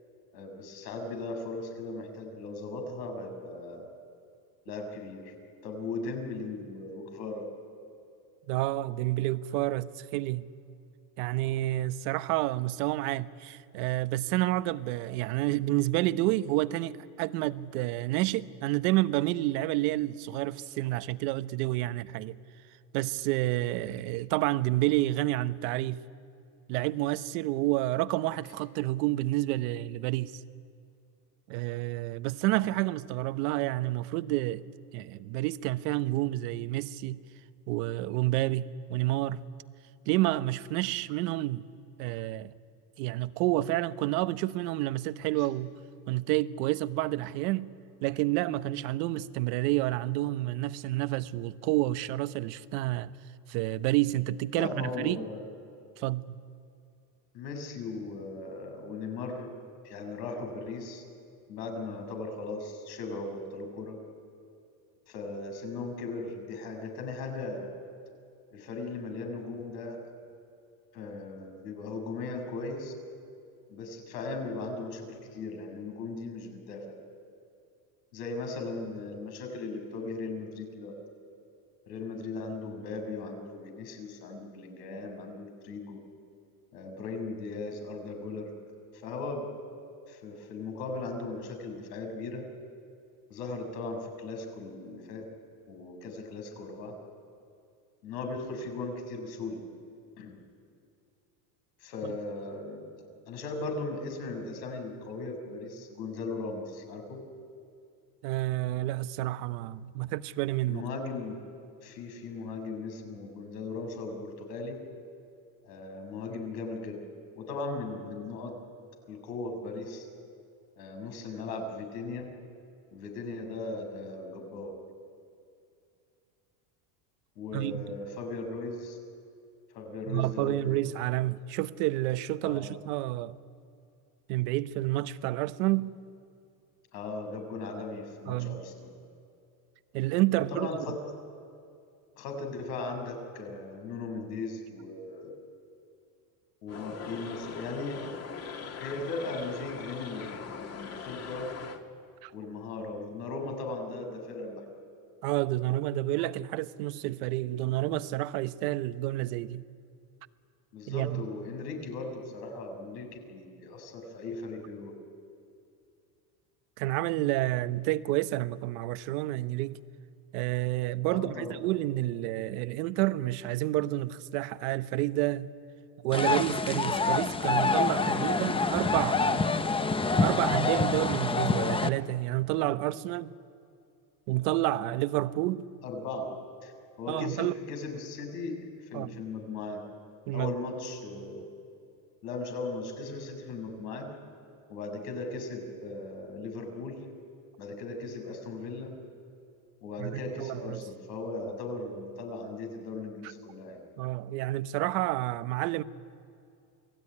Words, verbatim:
آه، بس ساعات بيضيع فرص كده، محتاج لو ظبطها هيبقى لاعب كبير. طب وديمبلي وكفارة؟ ده ديمبلي وكفاراتسخيليا، يعني الصراحة مستواهم عالي. آه، بس أنا معجب، آه، يعني أنا بالنسبة لي دوي هو تاني أجمد آه، ناشئ. أنا دايما بميل للعيبة اللي هي الصغيرة في السن، عشان كده قلت دوي يعني الحقيقة. بس آه، طبعا ديمبلي غني عن التعريف، لعيب مؤثر وهو رقم واحد في خط الهجوم بالنسبة ل- لباريس. آه، بس انا في حاجه مستغرب لها، يعني المفروض آه، باريس كان فيها نجوم زي ميسي و- ومبابي ونيمار، ليه ما ما شفناش منهم آه، يعني قوه فعلا؟ كنا اه بنشوف منهم لمسات حلوه و- ونتائج كويسه في بعض الاحيان، لكن لا، ما كانش عندهم استمراريه ولا عندهم نفس النفس والقوه والشراسه اللي شفناها في باريس. انت بتتكلم لا، ما على فريق. هو اتفضل. ميسي و- ونيمار يعني راحوا باريس بعد ما يعتبر خلاص شبعوا وبطلوا كورة، فسنهم كبر. دي حاجة. تاني حاجة، الفريق اللي مليان نجوم ده آه، بيبقى هجوميا كويس، بس دفاعيا بيبقى عنده مشاكل كتير لأن النجوم دي مش بتدافع، زي مثلا المشاكل اللي بتواجه ريال مدريد دلوقتي. ريال مدريد عنده مبابي وعنده فينيسيوس، عنده بلينجهام، عنده رودريجو، آه، برايم دياز، أردا جولر. فهو في في المقابل عنده مشاكل دفاعية كبيرة، ظهرت طبعا في الكلاسيكو اللي فات وكذا كلاسيكو ورا بعض، إن هو بيدخل فيه جوان كتير بسهولة. ف أنا شايف برضو من اسم من الأسامي القوية في باريس جونزالو راموس، عارفه؟ آه لا، الصراحه ما ما خدتش بالي منه. المهاجم. في في مهاجم اسمه جونزالو راموس، هو برتغالي، آه، مهاجم جامد جدا. وطبعا من من نقط القوة في باريس آه، نص الملعب فيتينيا. فيتينيا ده ده جبار. طيب. وفابيان رويز. فابيان رويز اه، ده فابيان برضو ريس عالمي. شفت الشوطه اللي اه شاطها من بعيد في الماتش بتاع الارسنال؟ اه جاب جون عالمي في ماتش اه. ارسنال. الانتر وطبعا برضو. خط خط الدفاع عندك آه، نونو مينديز و- وماركينيوس يعني. هي فرقة مزيج بين ال- الخبرة والمهارة. ودوناروما طبعا ده ده فرقة لوحده. اه، دوناروما ده بيقول لك الحارس نص الفريق. دوناروما الصراحه يستاهل جمله زي دي بالظبط. يعني. وانريكي برضو بصراحة، انريكي بي- بيأثر في أي فريق بيروح. كان عامل آه، نتائج كويسه لما كان مع برشلونه انريكي. آه برضو اه عايز طبعا. اقول ان ال- الانتر مش عايزين برضو نبخس لها حقها الفريق ده. ولا باريس باريس باريس كان مطلع تقريبا اربع اربع انديه من الدوري الانجليزي، ولا ثلاثه، يعني مطلع الارسنال ومطلع ليفربول. أربعة. هو اه، مطلع. كسب كسب السيتي في اه، ال- في المجموعات. أول المجموعة. ماتش، لا مش أول ماتش، كسب السيتي في المجموعات، وبعد كده كسب آه، ليفربول، بعد كده كسب أستون فيلا، وبعد بعد كده كده طلع كسب أرسنال. الارسنال. فهو يعتبر مطلع أندية الدوري الإنجليزي كلها يعني. اه، يعني بصراحه معلم.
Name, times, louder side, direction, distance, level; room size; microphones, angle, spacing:
voice 1, 0.3-3.9 4.6-5.3 5.6-7.5 45.4-45.5 54.5-55.5 57.3-59.5 59.8-61.0 61.5-64.0 65.1-67.7 68.5-70.1 70.9-72.9 73.7-76.9 78.1-80.9 81.9-86.0 86.7-88.5 88.9-89.4 90.1-92.4 93.3-95.3 95.7-97.0 98.0-99.6 100.2-100.4 101.8-102.8 103.3-107.2 110.7-111.4 111.8-114.8 115.6-117.0 117.3-118.6 119.1-120.1 120.8-122.3 122.9-124.8 127.3-129.0 129.7-130.8 132.4-132.7 136.9-138.9 140.4-141.0 142.2-145.3 146.6-148.1 148.8-151.5 152.3-154.6 160.7-164.9 171.1-171.7 185.8-186.3 186.6-189.8 190.3-191.4 192.2-194.1 194.7-197.1 197.6-199.0 199.8-203.8, left 3 dB, 85° left, 6.8 m, -38 dB
voice 2, 8.5-10.5 11.2-22.4 22.9-26.0 26.7-30.4 31.5-34.6 34.9-37.2 37.7-39.5 40.1-41.6 42.0-42.5 43.0-45.7 46.1-47.7 48.0-53.1 53.5-55.2 56.0-56.4 108.2-110.8 127.5-127.9 130.1-133.4 134.3-135.9 138.3-138.6 139.9-141.0 152.2-152.3 155.2-159.6 160.9-161.2 166.8-169.8 170.3-175.5 176.0-179.6 180.2-183.3 184.3-185.6 187.1-187.6 188.9-189.1 190.3-190.5 200.0-200.8 204.0-205.8, right 17 dB, 70° right, 1.1 m, -29 dB
sound 1, 146.7-151.8, left 5 dB, 30° left, 2.2 m, -41 dB
sound 2, 176.1-181.9, left 3 dB, 10° left, 0.8 m, -27 dB
29.0 x 20.0 x 9.9 m
supercardioid pair, 130°, 48 cm